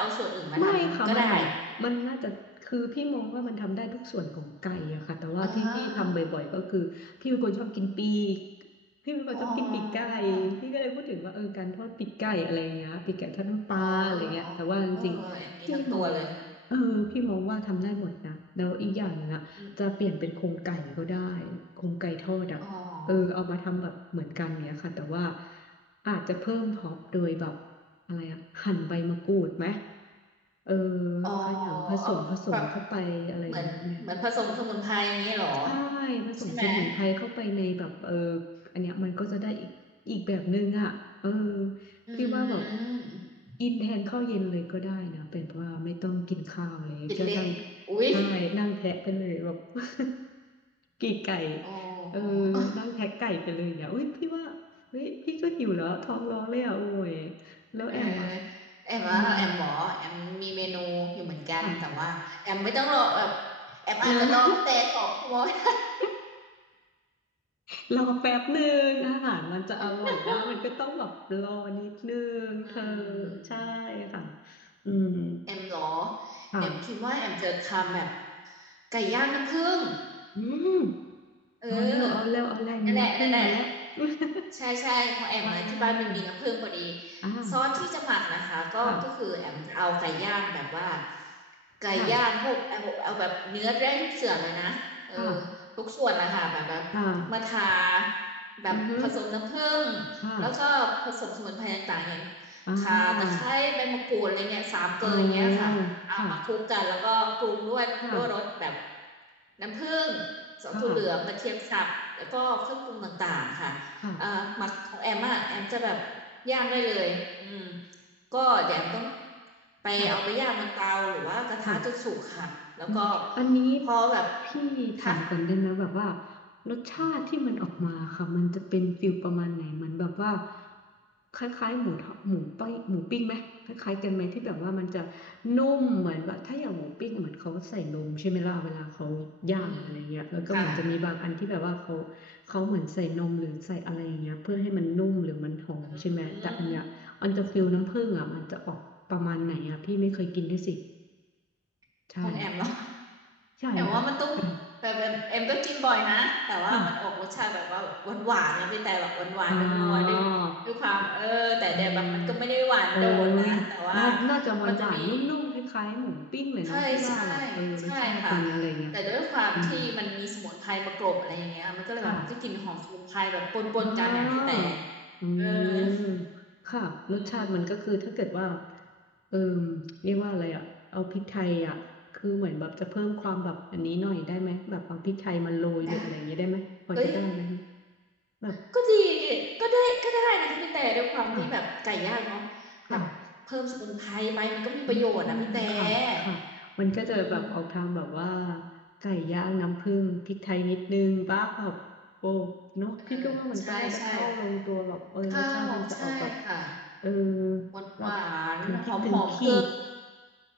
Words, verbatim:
เอาส่วนอื่นมาทำก็ได้มันน่าจะคือพี่มองว่ามันทำได้ทุกส่วนของไก่อะค่ะแต่ว่าที่พี่ทำบ่อยๆก็คือพี่เป็นคนชอบกินปีกพี่เป็นคนชอบกินปีกไก่พี่ก็เลยพูดถึงว่าเออการทอดปีกไก่อะไรเงี้ยปีกไก่ทอดน้ำปลาอะไรเงี้ยแต่ว่าจริงๆพี่ตัวเลยเออพี่มองว่าทำได้หมดนะแล้วอีกอย่างนึงอะจะเปลี่ยนเป็นโครงไก่ก็ได้โครงไก่ทอดอะเออเอามาทำแบบเหมือนกันเนี้ยค่ะแต่ว่าอาจจะเพิ่มท็อปโดยแบบอะไรอะหั่นใบมะกรูดไหมเออขยำผสมผสมเข้าไปอะไรเหมือนเหมือนผสมสมุนไพรอย่างนี้หรอใช่ผสมสมุนไพรเข้าไปในแบบเอออันเนี้ยมันก็จะได้อีกอีกแบบนึงอ่ะเออพี่ว่าแบบกินแทนข้าวเย็นเลยก็ได้นะเป็นว่าไม่ต้องกินข้าวเลยก็นั่งใช่นั่งแทะไปเลยแบบกีไก่เออนั่งแทะไก่ไปเลยเนี่ยอุ้ยพี่ว่าเฮ้ยพี่ก็หิวแล้วท้องร้องเลยอ่ะโอ้ยแล้วแอมแอมว่าแอมหมอแอมมีเมนูอยู่เหมือนกันแต่ว่าแอมไม่ต้องรอแบบแอมอาจจะรอแต่สองโมงรอแป๊บหนึ่งอาหารมันจะอร่อยนะมันก็ต้องแบบรอนิดนึงเธอใช่ค่ะอืมแอมหรอแอมคิดว่าแอมจะทำแบบไก่ย่างน้ำผึ้งอืมเออเอาเร็วเอาแรงนั่นแหละนั่นแหละใช่ใช่เพราะแอมที่บ้านมันมีน้ำผึ้งพอดีซอสที่จะหมักนะคะก็ก็คือแอมเอาไก่ย่างแบบว่าไก่ย่างพวกเอาเอาแบบเนื้อได้ทุกส่วนเลยนะเออทุกส่วนนะคะแบบแบบมาทาแบบผสมน้ำผึ้งแล้วก็ผสมสมุนไพรต่างๆอย่างข่าตะไคร้ใบมะกรูดอะไรเงี้ยสามเกลืออะไรเงี้ยค่ะเอามาคลุกกันแล้วก็ปรุงด้วยด้วยรสแบบน้ำผึ้งซอสถั่วเหลืองกระเทียมสับแล้วก็เครื่องปรุงต่างๆค่ะอ่าหมักของแอมอ่ะแอมจะแบบย่างได้เลยอืมก็เดี๋ยวต้องไปเอาไปย่างบนเตาหรือว่ากระทะจนสุกค่ะแล้วก็อันนี้พอแบบพี่ถามกันได้ไหมแบบว่ารสชาติที่มันออกมาค่ะมันจะเป็นฟิลประมาณไหนเหมือนแบบว่าคล้ายๆหมูทอดหมูปิ้งหมูปิ้งไหมคล้ายๆกันไหมที่แบบว่ามันจะนุ่มเหมือนแบบถ้าอย่างหมูปิ้งเหมือนเขาใส่นมใช่ไหมล่ะเวลาเขาย่างอะไรเงี้ยแล้วก็เหค่ะมือนจะมีบางอันที่แบบว่าเขาเขาเหมือนใส่นมหรือใส่อะไรอย่างเงี้ยเพื่อให้มันนุ่มหรือมันหอมใช่ไหมแต่อันเนี้ยมันจะฟิลน้ำผึ้งอ่ะมันจะออกประมาณไหนอ่ะพี่ไม่เคยกินด้วยสิใช่ของแอมเหรอใช่แต่ว่ามันต้องแบบแบบเอ็มก็กินบ่อยนะแต่ว่ามันออกรสชาติแบบว่าหวานหวานนะพี่แต่แบบหวานหวานอ๋นัวๆด้วยอด้วยความเออแต่แต่แบบมันก็ไม่ได้หวานโอ้โดนยนะแต่ว่าน่าน่าจะหวามันจะหวานมีนุ่มๆคล้ายๆหมูปิ้งเลยเนาะใช่พี่ว่าใช่แบบเออรสใช่ชาติค่ะมันอะไรเงี้ยแต่ด้วยความอืมที่มันมีสมุนไพรมากรบอะไรอย่างเงี้ยมันก็เลยแบบจะค่ะกลิ่นหอมสมุนไพรแบบปอ๋นๆกันอ่ะพี่แต่ออืเออมค่ะรสชาติมันก็คือถ้าเกิดว่าเออเรียกว่าอะไรอ่ะเอาพริกไทยอ่ะคือเหมือนแบบจะเพิ่มความแบบอันนี้หน่อยได้ไหมแบบเอาพริกไทยมาโรยหรืออะไรอย่างเงี้ยได้ไหมพอเอ้ย จะได้ไหมแบบก็ดีก็ได้ก็ได้นะพี่แต่ด้วยความค่ะที่แบบไก่ย่างเนาะแบค่ะ บเพิ่มสมุนไพรไปมันก็มีปอืระโยชน์นะพี่แต่มค่ะค่ะมันก็จะแบบออกทางแบบว่าไก่ย่างน้ำผึ้งพริกไทยนิดนึงป้าแบบโอ้เนาะเอพี่อก็ว่ามันก็ใช่จะใช่เข้าลงตัวแบบเออรสข้าวชาติมันจะออใช่กแบบค่ะเออหวานหวแบบานถึงพริกหอมถึงขีดหอมเกลือ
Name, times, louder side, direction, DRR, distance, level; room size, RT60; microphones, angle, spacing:
voice 1, 0.0-1.4 5.4-6.1 9.3-10.5 13.7-14.6 14.9-16.3 19.6-19.7 22.6-23.2 31.2-32.1 32.5-32.6 33.5-33.7 34.0-35.7 36.5-36.9 42.1-43.2 47.1-47.5 47.9-48.2 51.6-52.7 57.9-58.4 58.9-63.3 63.9-65.8 69.8-70.6 72.7-73.7 74.1-74.2 75.5-78.1 78.5-79.9 81.6-82.2 82.9-83.5 84.6-87.3 87.5-91.0 91.8-94.8 95.1-95.5 95.8-96.8 97.3-98.1 98.6-105.7 106.1-108.7 109.6-110.3 110.6-116.0 116.4-117.8 118.3-119.1 119.8-123.2 123.9-124.2 125.0-125.2 139.6-139.9 140.5-140.8 145.9-146.8 152.2-152.8 153.8-154.4 154.8-160.2 160.6-164.1 164.6-165.2 166.6-168.4 168.9-174.7 175.4-175.9 177.1-177.5 185.9-186.1 186.9-187.2 188.5-193.0 193.5-196.2 197.0-197.5 203.1-203.3 203.6-204.3 205.3-206.7 207.7-209.6, equal, 20° right, 0 dB, 1.3 m, -29 dB
voice 2, 0.6-1.5 1.8-8.4 9.1-16.4 16.7-22.6 23.1-25.7 26.0-27.6 28.1-29.8 30.7-34.1 35.7-38.4 38.7-39.7 40.1-41.0 41.2-42.6 43.6-47.6 48.1-50.1 51.0-54.5 54.9-58.5 59.1-59.5 61.6-61.8 64.0-64.6 67.7-75.4 76.5-76.8 80.3-80.9 81.7-83.7 84.0-84.5 85.4-86.2 87.2-87.6 88.8-89.0 91.9-92.2 95.2-95.4 96.9-97.3 98.7-99.1 100.2-100.5 102.7-103.4 105.0-106.4 108.0-108.3 110.7-111.0 114.0-114.2 120.0-120.1 121.7-121.8 122.9-123.1 123.4-123.8 124.4-126.4 126.6-130.4 131.3-148.8 149.1-150.8 152.1-152.4 153.6-154.0 154.4-154.5 156.7-156.9 159.5-160.6 161.7-162.4 162.9-163.6 163.9-168.9 169.5-169.9 172.0-172.3 173.8-174.8 175.2-176.3 176.6-178.6 179.3-180.6 180.9-181.8 182.1-187.6 188.4-188.6 191.3-191.5 192.9-193.1 194.9-198.7 199.0-201.8 202.2-206.3 207.0-207.7 208.0-208.1 208.7-209.6, left 2 dB, 50° left, 6 dB, 0.5 m, -30 dB
9.6 x 5.8 x 6.9 m, 1.3 s
head